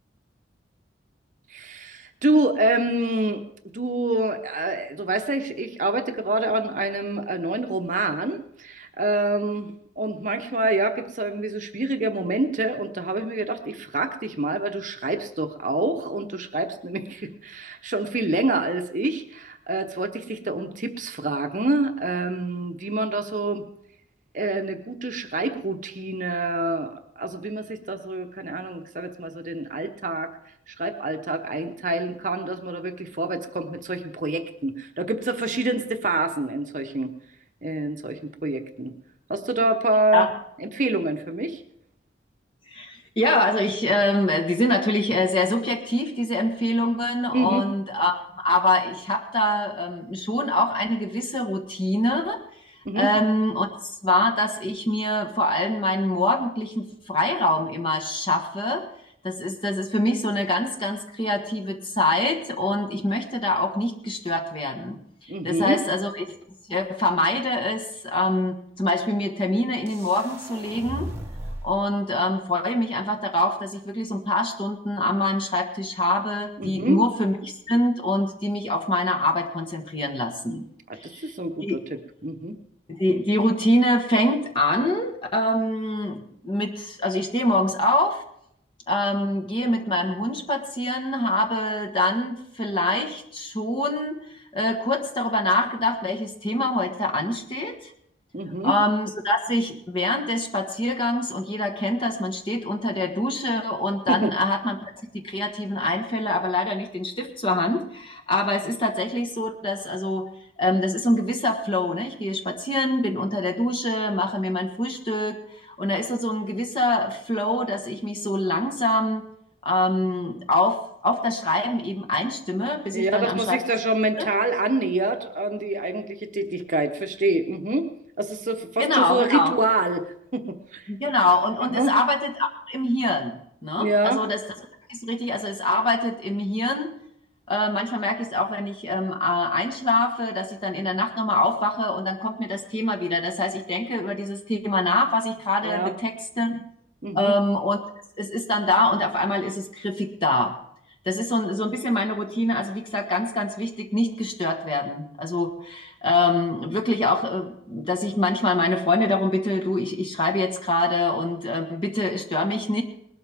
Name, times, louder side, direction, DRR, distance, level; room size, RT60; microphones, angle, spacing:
voice 1, 1.5-3.4 3.7-23.6 24.3-30.3 30.7-37.1 37.6-38.9 39.3-40.3 40.6-41.6 47.3-47.6 52.8-53.1 65.3-65.8 76.6-77.0 81.0-82.5 98.3-98.7 104.1-104.3 122.9-127.9 128.2-130.9 131.7-131.9 133.8-134.2 145.6-145.9 147.0-147.3, right 2 dB, 45° right, 6 dB, 1.0 m, -26 dB
voice 2, 42.7-52.4 53.0-58.9 59.2-65.0 65.4-66.2 66.7-71.1 71.6-80.7 81.1-81.2 81.6-81.8 82.9-88.2 88.9-94.2 94.5-97.8 98.6-104.8 105.2-110.3 110.6-119.3 119.6-123.6 124.2-124.3 128.8-129.6 130.9-134.4 134.9-136.9 137.5-146.7 147.1-147.8 148.2-150.6 151.0-162.8, left 1 dB, 30° left, 3 dB, 1.5 m, -24 dB
sound 1, 69.9-71.8, right 1 dB, 15° right, 1.4 m, -36 dB
19.5 x 12.5 x 3.6 m, 0.72 s
head